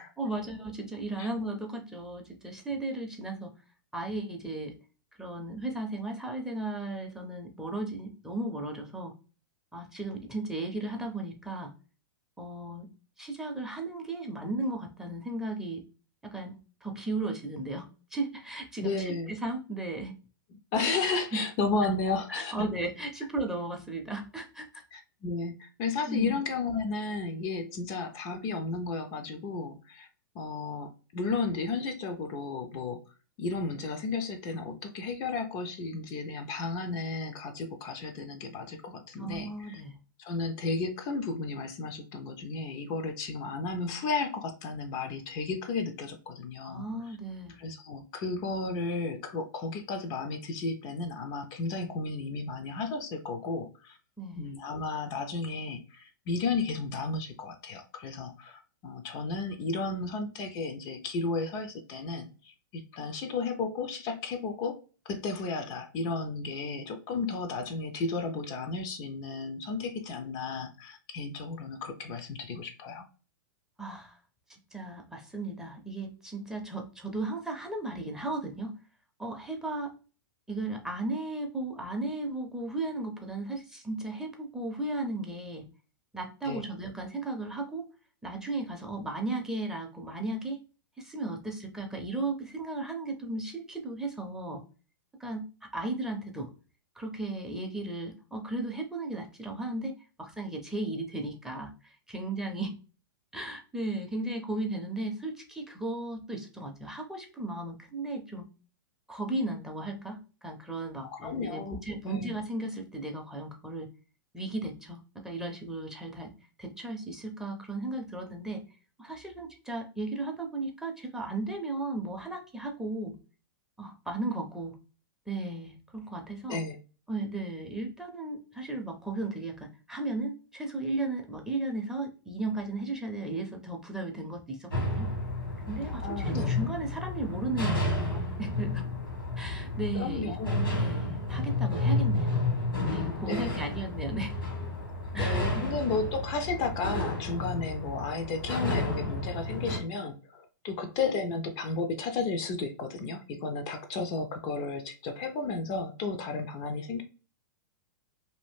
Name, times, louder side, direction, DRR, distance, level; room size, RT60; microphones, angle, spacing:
voice 1, 0.2-3.5 3.9-4.7 5.2-9.1 9.7-11.7 12.4-12.9 13.2-15.8 16.2-16.5 16.8-17.9 18.1-20.1 21.3-21.4 22.3-24.8 26.1-26.4 39.2-39.9 46.6-47.6 54.2-54.5 73.8-74.2 74.7-78.7 79.2-79.9 80.5-85.6 86.1-87.8 88.2-90.6 91.0-94.6 95.2-95.5 95.7-96.5 97.0-99.9 100.2-102.8 103.3-108.5 109.1-113.9 114.3-116.3 116.6-118.6 119.0-123.1 123.8-124.8 125.3-126.6 127.1-135.1 135.7-138.9 139.4-142.4 142.8-144.3 145.1-145.8, right 2 dB, 5° right, 2 dB, 0.6 m, -35 dB
voice 2, 18.8-19.4 20.5-22.7 24.9-30.1 30.3-33.0 33.4-39.8 40.2-46.9 47.6-54.0 54.4-73.0 86.4-86.6 111.0-112.3 126.5-126.8 136.0-136.6 139.9-140.5 143.3-143.6 145.1-157.0, left 4 dB, 40° left, 6 dB, 0.5 m, -33 dB
sound 1, 134.7-149.8, left 2 dB, 85° left, 1.5 m, -31 dB
2.7 x 2.4 x 3.3 m, 0.36 s
figure-of-eight pair, 105°, 11 cm